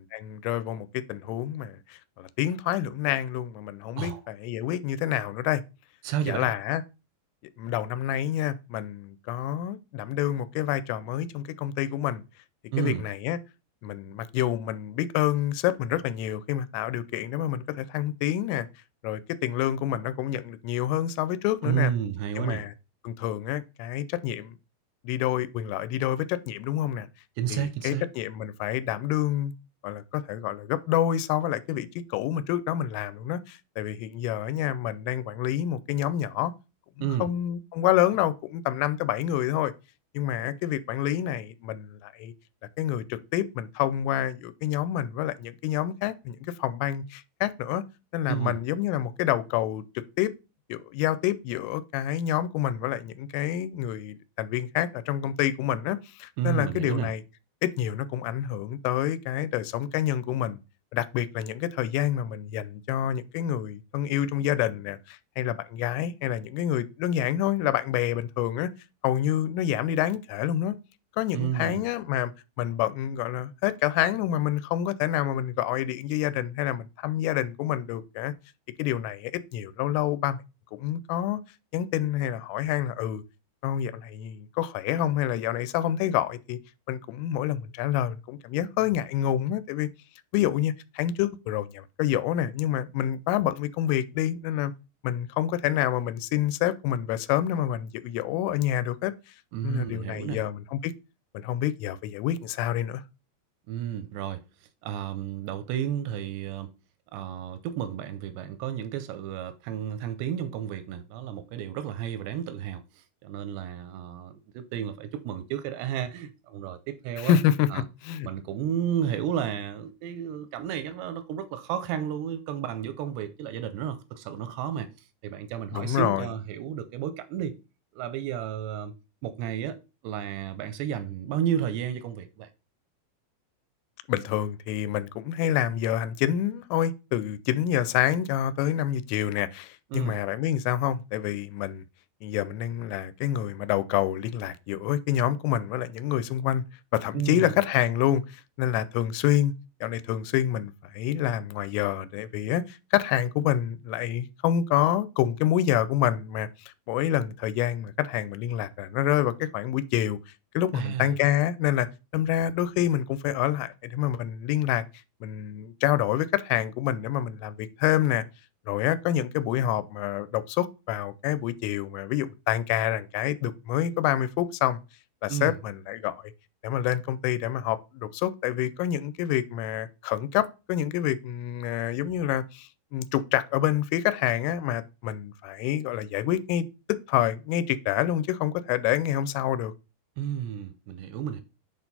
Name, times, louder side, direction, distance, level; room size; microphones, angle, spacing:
voice 1, 0.1-5.6 6.3-6.8 7.6-12.2 12.8-13.4 13.8-18.7 19.0-21.9 22.4-22.7 23.0-24.5 25.0-27.1 27.5-29.5 29.8-36.5 37.0-39.7 40.1-42.3 42.8-47.8 48.1-50.3 50.7-57.2 57.6-60.6 60.9-68.7 69.0-70.8 71.1-72.3 72.6-78.3 78.8-80.4 80.7-81.4 81.7-83.2 83.6-86.6 86.9-89.9 90.3-94.7 95.0-99.1 99.6-100.9 101.3-103.0 117.2-118.3 125.7-126.3 134.1-141.8 142.2-146.6 146.9-149.5 149.8-160.2 160.5-161.9 162.1-164.8 165.2-168.2 168.7-174.8 175.2-176.3 176.6-189.7, left 12 dB, 85° left, 3.1 m, -27 dB
voice 2, 6.0-6.5 12.7-13.1 21.6-22.7 27.4-28.0 37.0-37.3 48.3-48.6 56.4-57.1 71.3-71.9 99.5-100.4 103.7-104.4 104.8-106.7 107.1-117.4 117.7-117.8 118.2-124.9 125.2-127.6 128.0-128.9 129.2-129.8 130.0-132.5 139.9-140.2 147.1-147.6 160.7-161.1 175.3-175.6 190.2-191.4, right 10 dB, 85° right, 2.4 m, -31 dB
7.7 x 4.4 x 4.0 m
omnidirectional pair, 5.6 m